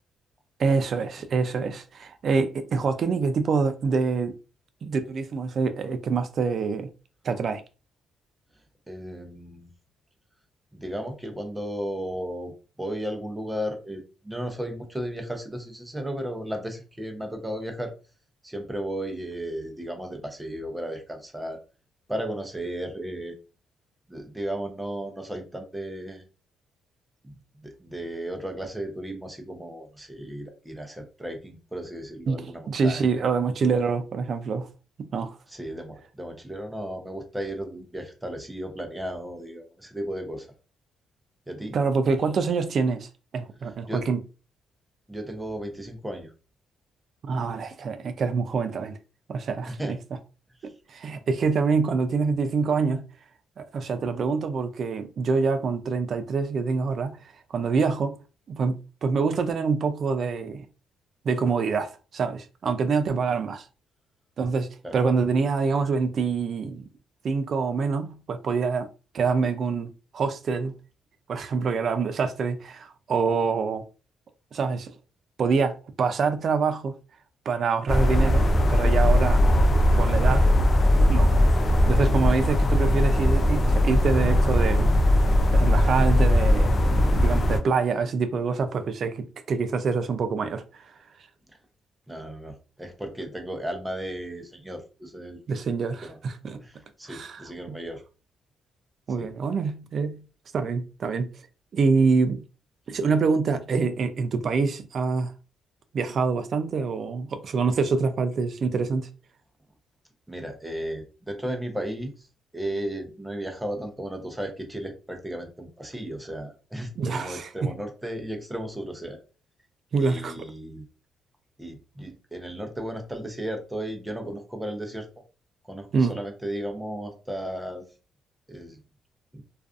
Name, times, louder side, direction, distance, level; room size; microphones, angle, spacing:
voice 1, 0.6-4.3 4.8-6.9 7.2-7.6 32.3-34.7 35.0-35.4 41.7-43.1 43.3-44.2 47.3-49.0 49.3-50.0 50.6-53.0 53.6-57.2 57.5-58.2 58.5-60.6 61.2-63.7 64.4-64.7 64.9-66.8 67.2-68.9 69.1-70.8 71.3-73.8 74.5-74.9 75.4-76.9 77.5-79.4 79.9-80.5 81.0-81.3 81.8-84.9 85.5-90.9 95.5-96.6 97.1-97.8 99.1-100.2 100.5-101.3 101.7-102.4 102.9-105.3 105.9-109.1 117.0-117.7 119.9-120.5 125.9-126.2, right 5 dB, 55° right, 0.3 m, -26 dB
voice 2, 8.9-9.7 10.7-12.5 12.8-17.9 18.4-21.6 22.1-23.3 24.1-26.2 27.2-27.3 27.6-33.4 35.5-40.5 41.5-41.8 43.9-44.1 45.1-46.3 49.7-49.9 64.8-65.0 92.1-95.4 96.0-96.2 96.6-98.0 99.2-99.3 110.3-112.1 112.5-119.2 120.0-120.8 121.6-125.1 125.7-127.9 128.5-128.8, right 1 dB, 10° right, 0.7 m, -34 dB
sound 1, 77.9-87.6, left 1 dB, 40° left, 0.4 m, -20 dB
2.4 x 2.3 x 2.4 m
cardioid pair, 90°, 0 cm